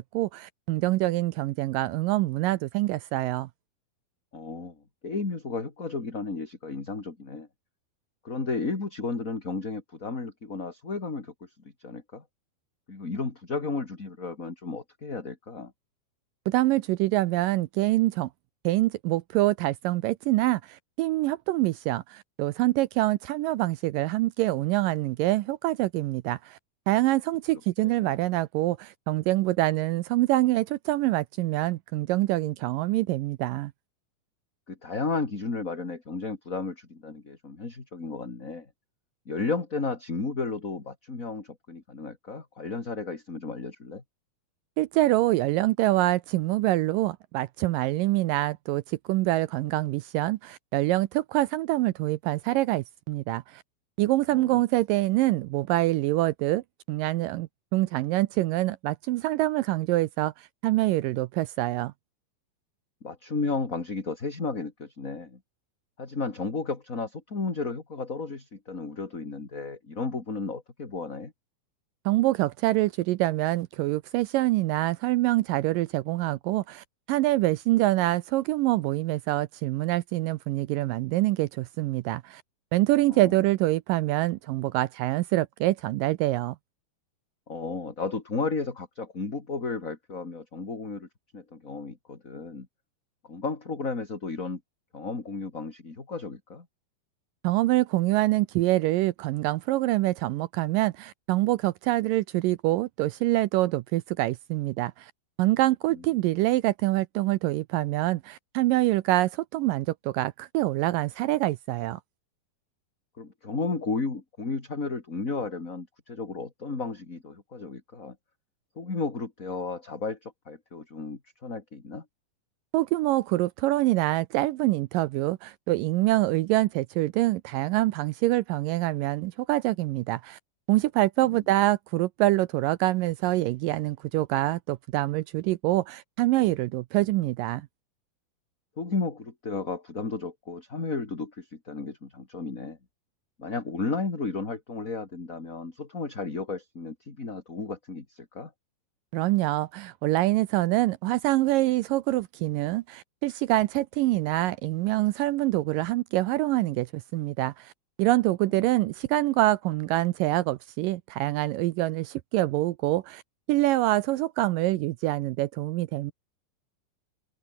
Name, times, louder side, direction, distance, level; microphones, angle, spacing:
voice 1, 0.0-3.5 16.5-18.3 18.6-26.6 26.9-33.7 44.8-53.6 54.0-56.6 56.9-61.9 72.1-82.4 82.7-86.6 97.4-105.1 105.4-112.0 122.7-130.4 130.7-137.7 149.1-157.7 158.0-163.2 163.5-166.1, right 17 dB, 80° right, 2.1 m, -25 dB
voice 2, 4.3-7.5 8.2-11.5 11.8-12.2 12.9-15.7 27.8-28.1 34.7-38.7 39.2-44.0 54.3-54.6 63.0-65.4 66.0-71.3 83.1-83.4 87.5-91.1 91.3-92.7 93.2-94.6 94.9-96.6 105.9-106.0 113.2-118.1 118.7-122.0 131.2-131.4 138.8-142.8 143.4-148.5, left 4 dB, 20° left, 3.2 m, -33 dB
omnidirectional pair, 4.3 m